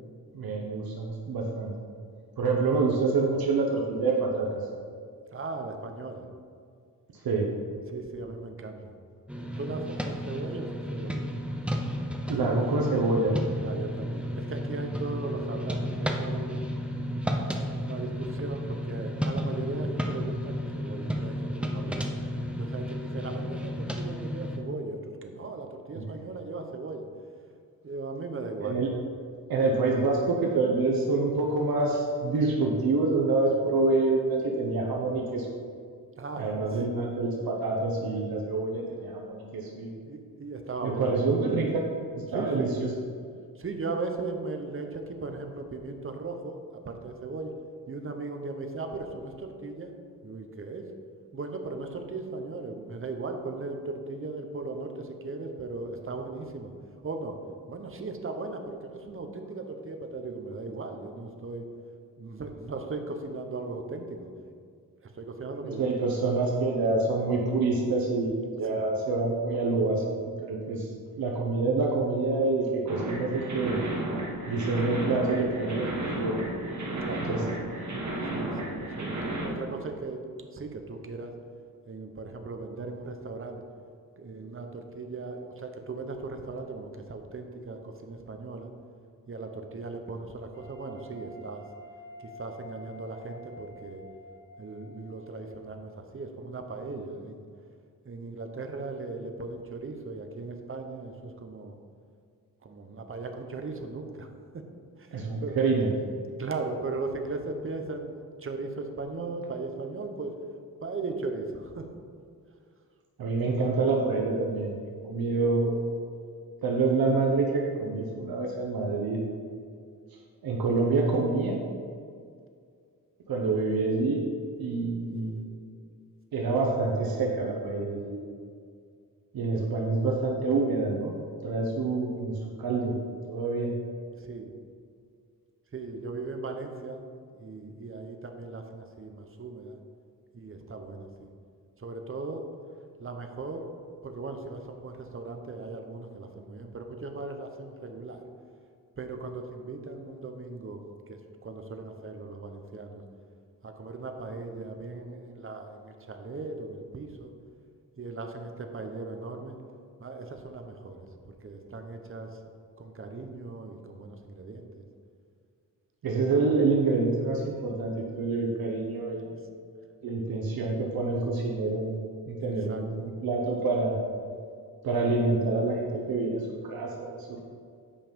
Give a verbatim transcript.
mi gustan bastante. Por ejemplo, me gusta hacer mucho la tortilla de patatas. Ah, la española. Sí. Sí, sí, a mí me encanta. ¿Tú la haces con cebolla o sin cebolla? La hago con cebolla. Ah, yo también. Es que aquí en todos los hablantes una discusión porque a la mayoría de la gente le gusta la cebolla. Entonces hay que decir, la mayoría de la tortilla lleva cebolla. Otros que no, la tortilla española lleva cebolla. Yo, a mí me da igual. En el, en el País Vasco, que tal vez son un poco más disruptivos, una vez probé una que tenía jamón y queso. Ah, además de una de las patatas y la cebolla tenía jamón y queso. Y, y, y estaba me pareció muy rica, estaba sí, deliciosa. Sí, yo a veces me le echo aquí, por ejemplo, pimientos rojos, aparte de cebolla, y un amigo un día me dice, ah, pero eso no es tortilla. Y ¿qué es? Bueno, pero no es tortilla española, me da igual, ponle tortilla del Polo Norte si quieres, pero está buenísima. O no, bueno, sí está buena, pero que no es una auténtica tortilla de patata. Digo, me da igual, yo no estoy, no estoy cocinando algo auténtico. Estoy cocinando algo. Hay personas que ya son muy puristas y ya se van muy a lo básico, pero pues la comida es la comida y el que cocina es el que diseña el plato y el Otra cosa es que sí, que tú quieras, eh, por ejemplo, vender en un restaurante eh, una tortilla, o sea, que tú vendas tu restaurante como que es auténtica cocina española y a la tortilla le pones otras cosas, bueno, sí, estás quizás engañando a la gente porque el, lo tradicional no es así, es como una paella. En, en Inglaterra le, le ponen chorizo y aquí en España eso es como, como una paella con chorizo, nunca. Es un crimen. Claro, pero los ingleses piensan chorizo español, paella español, pues paella y chorizo. A mí me encanta la paella también. He comido, tal vez la más rica que comí una vez en Madrid. En Colombia comía cuando viví allí y, y era bastante seca la paella. Y en España es bastante húmeda, ¿no? Trae su, su caldo, todo bien. Sí, sí, yo vivo en Valencia y, y ahí también la hacen así más húmeda y está buena así. Sobre todo la mejor, porque bueno, si vas a un buen restaurante hay algunos que la hacen muy bien, pero muchos bares la hacen regular. Pero cuando te invitan un domingo, que es cuando suelen hacerlo los valencianos, a comer una paella bien en, la, en el chalet o en el piso, y le hacen este paellero enorme, esas son las mejores, porque están hechas con cariño y con buenos ingredientes. Ese es el, el ingrediente más importante, creo yo, el cariño y la intención que pone el cocinero en tener un plato para, para alimentar a la gente que viene a su casa. Su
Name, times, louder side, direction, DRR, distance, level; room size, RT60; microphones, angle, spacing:
voice 1, 0.3-1.7 2.4-4.6 7.2-7.5 12.3-13.3 25.9-26.0 28.6-28.9 29.5-35.5 36.4-39.9 40.8-41.8 42.3-42.9 65.6-70.9 71.2-73.8 74.5-76.5 77.3-77.4 105.1-105.9 113.2-114.8 115.0-115.8 116.6-119.2 120.1-121.6 123.3-124.2 124.6-125.4 126.3-128.1 129.3-131.2 131.4-133.0 133.3-133.7 166.0-169.3 170.0-172.0 172.3-174.0 174.8-177.4, right 3 dB, 85° right, 0 dB, 1.0 m, -27 dB
voice 2, 5.3-6.2 7.9-8.9 9.3-11.2 13.6-16.6 17.0-17.3 17.8-22.0 22.6-27.1 27.8-28.8 36.2-36.9 40.1-41.2 42.3-42.9 43.6-47.5 47.9-49.9 50.2-50.9 51.3-56.7 57.0-57.4 57.7-61.7 62.2-64.3 65.0-66.1 68.6-68.8 77.0-77.4 78.3-80.2 80.5-81.3 81.9-83.6 84.2-88.7 89.3-91.6 92.2-94.0 94.6-97.4 98.0-101.8 102.6-104.7 105.0-105.6 106.2-110.4 110.8-111.9 129.6-129.7 134.2-134.5 135.7-137.1 137.3-139.8 140.3-141.3 141.8-142.4 143.0-143.7 144.0-148.2 149.0-150.8 151.1-153.0 153.6-157.3 158.0-159.6 160.0-162.4 162.8-164.8 169.2-169.4 172.4-173.1, right 3 dB, 35° right, 5 dB, 0.9 m, -38 dB
sound 1, 9.3-24.6, equal, 5° right, 0.7 m, -32 dB
sound 2, 72.9-79.5, right 1 dB, 55° right, 1.9 m, -33 dB
sound 3, 90.5-95.8, left 1 dB, 35° left, 1.5 m, -48 dB
8.9 x 5.4 x 5.2 m, 2.2 s
wide cardioid pair, 140°, 35 cm